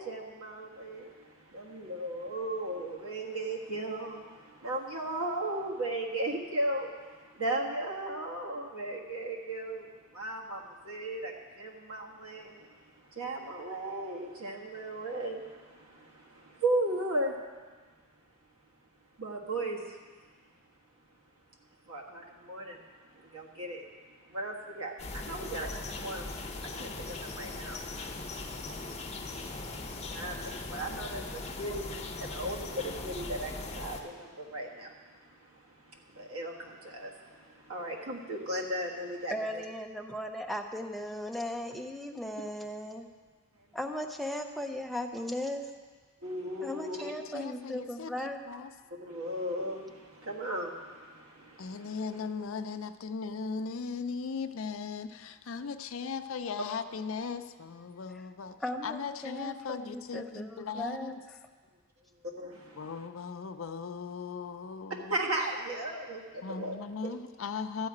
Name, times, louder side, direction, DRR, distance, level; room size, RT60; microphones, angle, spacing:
voice 1, 0.0-17.4 19.2-20.0 21.8-39.6 46.2-47.1 48.9-52.3 62.2-63.1 64.9-66.7 67.0-67.1, right 1 dB, 85° right, 0 dB, 1.5 m, -37 dB
sound 1, 25.0-34.0, left 3 dB, 30° left, 0.8 m, -39 dB
voice 2, 39.3-43.1 43.7-45.6 46.6-48.4 58.1-58.3 58.6-61.4, left 1 dB, ahead, 4 dB, 0.5 m, -37 dB
voice 3, 47.3-48.7 51.6-58.6 58.8-61.2 62.8-65.1 66.4-67.9, left 5 dB, 65° left, 10 dB, 0.5 m, -38 dB
12.0 x 4.9 x 8.5 m, 1.5 s
head